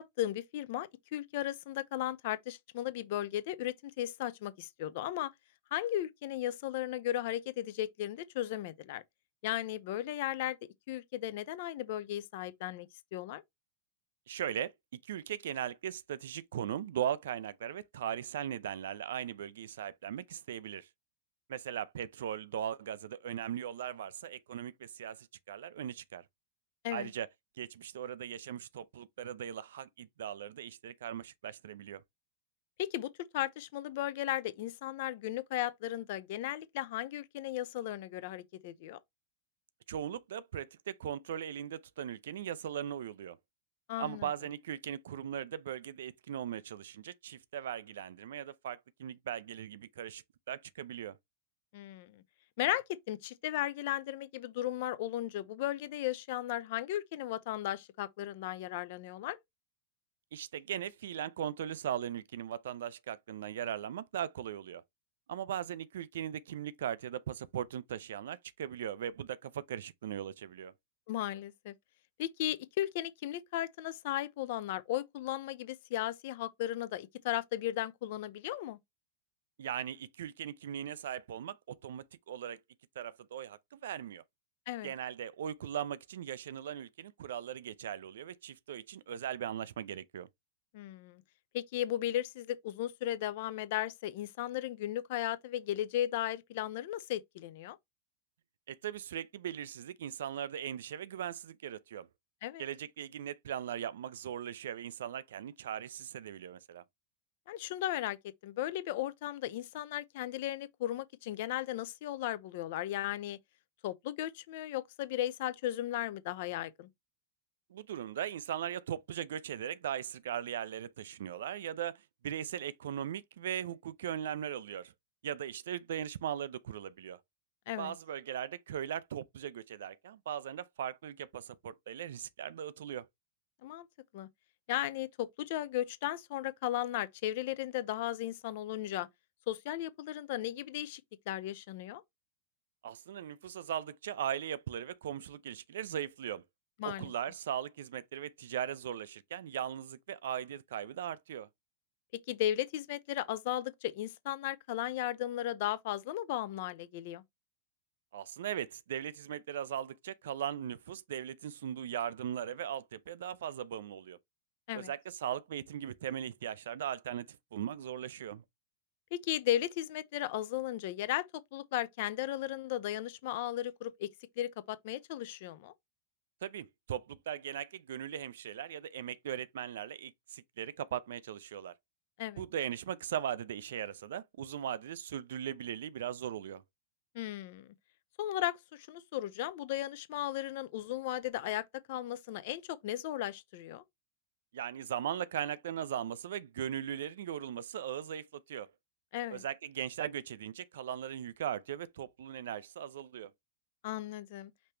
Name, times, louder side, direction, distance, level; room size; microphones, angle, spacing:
voice 1, 0.0-5.3 5.7-9.0 9.4-10.6 10.9-13.4 26.8-27.1 32.8-39.0 43.9-44.3 51.7-52.2 52.6-59.4 71.1-71.7 72.2-78.8 84.7-84.9 90.7-91.2 91.5-97.8 102.4-102.6 107.5-108.2 108.4-113.4 113.8-116.9 127.7-127.9 133.6-133.9 134.1-134.3 134.7-139.1 139.5-142.0 146.8-147.1 152.1-157.2 164.7-164.9 169.1-171.3 171.5-174.1 174.4-175.7 182.2-182.4 187.1-187.7 188.2-193.8 199.1-199.4 203.8-204.5, left 13 dB, 50° left, 0.5 m, -36 dB
voice 2, 14.3-20.9 21.5-26.2 26.9-27.3 27.6-32.0 39.9-43.4 44.0-51.2 60.3-64.8 65.3-70.7 79.6-82.6 83.0-84.2 84.8-90.3 98.7-102.1 102.6-106.8 117.7-124.9 125.2-127.2 127.8-133.1 142.8-146.4 146.8-151.5 158.1-164.2 164.7-168.4 176.4-181.7 182.4-186.6 194.5-198.7 199.3-203.3, right 10 dB, 60° right, 0.3 m, -39 dB
5.2 x 3.1 x 3.0 m
figure-of-eight pair, 90°, 0 cm